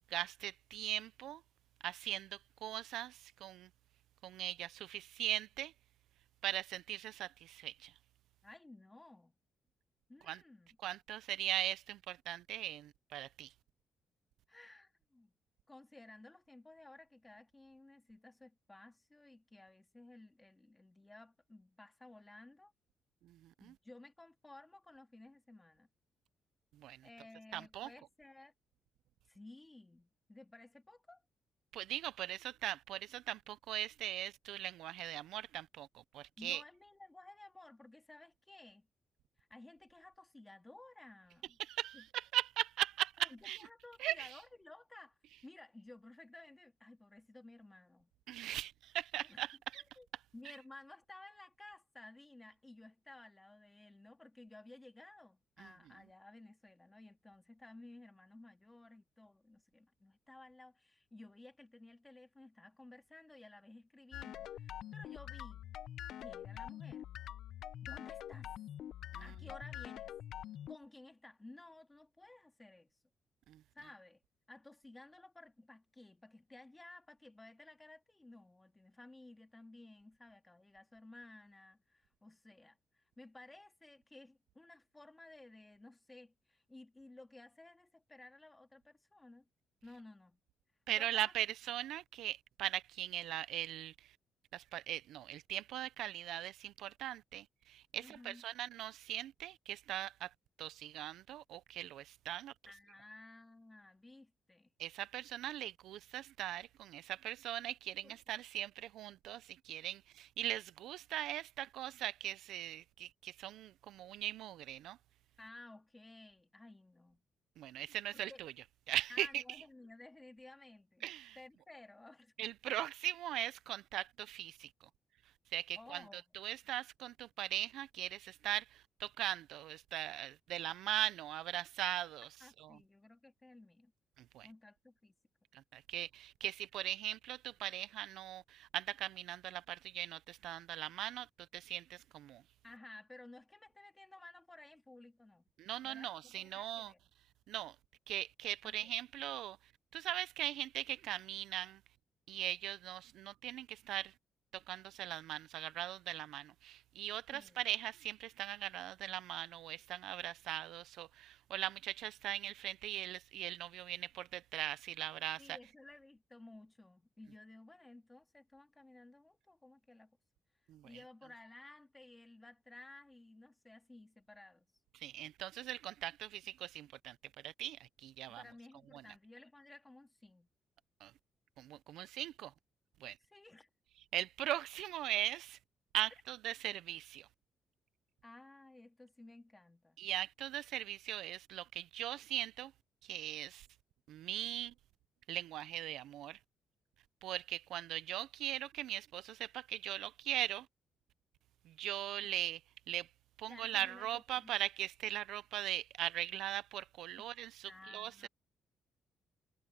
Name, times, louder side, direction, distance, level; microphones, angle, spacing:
voice 1, 0.1-1.4 1.8-3.7 4.2-5.7 6.4-7.9 10.3-10.4 10.8-13.5 23.2-23.7 26.8-27.1 27.5-27.9 31.7-36.6 41.6-43.6 44.0-44.3 48.3-49.8 55.6-55.7 69.1-69.2 73.5-73.6 90.9-93.9 94.5-100.3 100.6-102.5 104.8-115.0 117.6-118.5 118.9-119.4 121.0-121.4 122.4-124.7 125.5-132.3 132.6-132.7 134.3-134.5 135.5-141.3 141.5-142.4 145.6-146.9 147.5-147.7 148.1-149.6 149.9-151.8 152.3-154.1 154.5-165.6 170.7-170.9 175.0-177.2 177.4-178.4 178.9-179.0 181.0-181.1 181.6-182.5 183.0-183.2 184.1-185.6 185.9-187.3 190.0-192.7 193.0-193.7 194.1-194.7 195.3-196.4 197.2-200.7 201.7-202.6 202.9-203.1 203.4-208.3, right 13 dB, 85° right, 0.6 m, -40 dB
voice 2, 8.4-9.3 10.1-10.8 14.5-15.3 15.7-22.7 23.6-25.9 27.0-28.5 29.3-31.2 36.4-38.9 39.4-41.6 41.9-42.1 43.2-48.1 49.2-49.4 49.7-50.1 50.3-65.7 66.2-67.1 67.8-68.6 69.2-70.2 70.7-72.9 73.7-74.2 74.5-89.5 89.8-90.4 90.9-91.3 98.0-98.4 102.7-104.7 108.0-108.2 115.4-117.2 117.7-117.9 118.1-118.4 119.1-121.1 121.4-122.3 125.7-126.2 132.4-133.9 134.4-135.1 142.6-145.4 145.8-147.0 148.6-148.9 157.3-157.6 165.4-170.2 170.8-174.7 178.3-180.5 183.2-183.7 188.2-190.0 203.5-204.5 207.2-207.3 207.6-208.3, left 2 dB, 15° left, 2.1 m, -56 dB
sound 1, 64.1-70.8, left 11 dB, 75° left, 0.5 m, -46 dB
cardioid pair, 90°, 0 cm